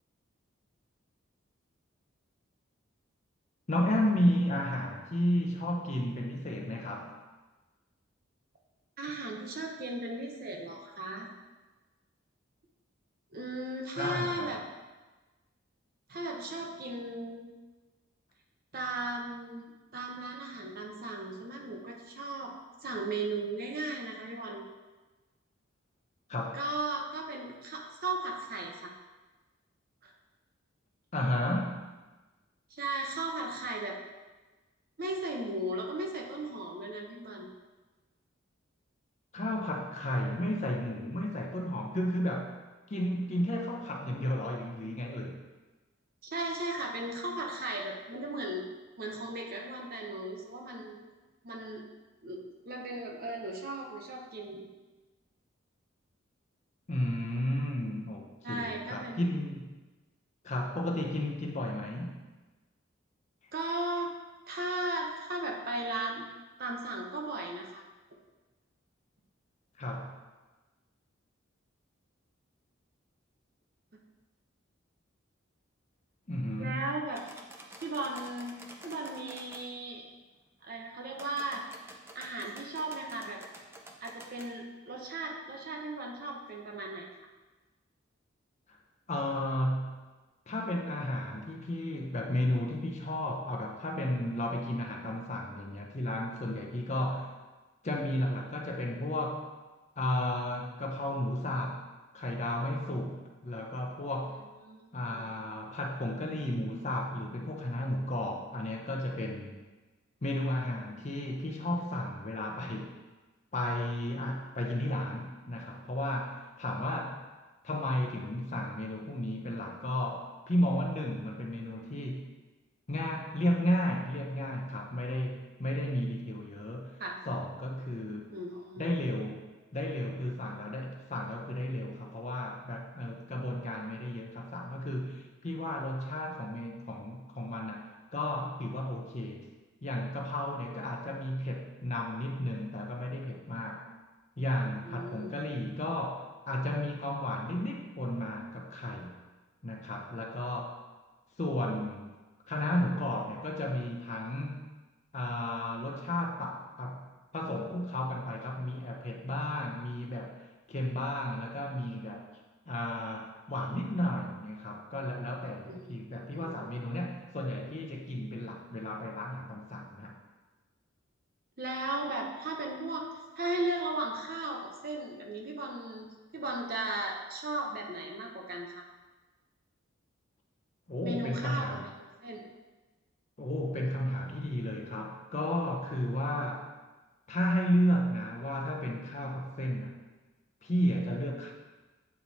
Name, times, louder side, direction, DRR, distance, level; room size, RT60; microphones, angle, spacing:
voice 1, 3.7-7.1 14.0-14.5 26.3-26.6 31.1-31.8 39.3-42.5 42.9-45.4 56.9-59.7 60.4-62.2 69.8-70.1 76.3-76.8 88.7-88.8 89.1-90.0 90.5-97.3 97.8-99.4 100.0-101.8 102.1-104.4 104.9-109.6 110.2-112.9 113.5-117.2 117.6-122.3 122.9-128.3 128.8-129.4 129.7-139.4 139.8-143.8 144.4-149.2 149.6-150.8 151.4-152.1 152.5-154.6 155.1-157.0 157.3-160.4 160.7-162.3 162.7-170.2 180.9-181.8 183.4-186.7 187.3-190.0 190.6-191.5, left 1 dB, 35° left, 1 dB, 0.6 m, -33 dB
voice 2, 9.0-11.3 13.3-14.6 16.1-17.5 18.7-22.5 22.8-24.7 26.5-28.9 30.0-30.1 32.7-34.0 35.0-37.5 46.2-48.6 49.0-51.0 51.4-51.8 52.2-54.7 58.4-59.3 63.5-64.1 64.5-66.2 66.6-67.8 73.9-74.0 76.6-77.2 77.8-80.0 80.6-81.6 82.1-83.4 84.0-87.1 104.6-105.2 127.0-127.2 128.3-128.9 144.8-145.3 165.7-166.7 171.6-173.1 173.4-178.8 181.0-182.4, right 2 dB, 50° right, 1 dB, 0.8 m, -36 dB
sound 1, 77.1-79.6 81.1-84.5, right 1 dB, 10° right, 0.4 m, -50 dB
8.4 x 3.0 x 4.1 m, 1.2 s
head